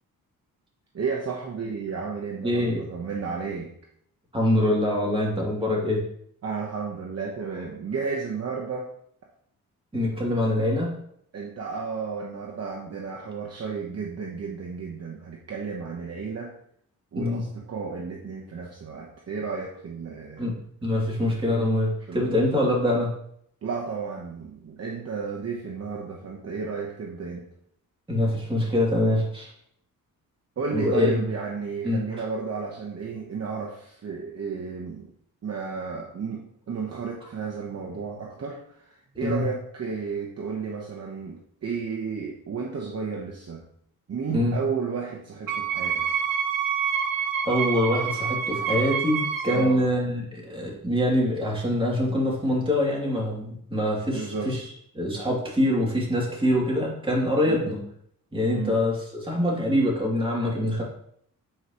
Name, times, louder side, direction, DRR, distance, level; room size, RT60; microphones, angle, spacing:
voice 1, 0.9-3.7 6.4-8.9 11.3-16.5 17.1-20.5 22.1-22.7 23.6-27.4 30.6-35.1 35.4-43.6 44.1-46.1 49.5-49.8 54.1-54.5 57.5-57.8 58.5-58.8, right 5 dB, 45° right, -1 dB, 1.0 m, -33 dB
voice 2, 2.4-2.8 4.3-6.0 9.9-10.9 17.1-17.4 20.4-20.5 20.8-23.1 28.1-29.5 30.7-31.3 31.8-32.0 39.2-39.4 44.3-44.5 47.4-54.6 54.9-57.8 58.3-60.8, left 1 dB, 15° right, -4 dB, 2.5 m, -24 dB
Wind instrument woodwind instrument, 45.5-49.8, right 7 dB, 70° right, 1.2 m, -27 dB
8.8 x 4.7 x 3.0 m, 0.69 s
cardioid pair, 105°, 36 cm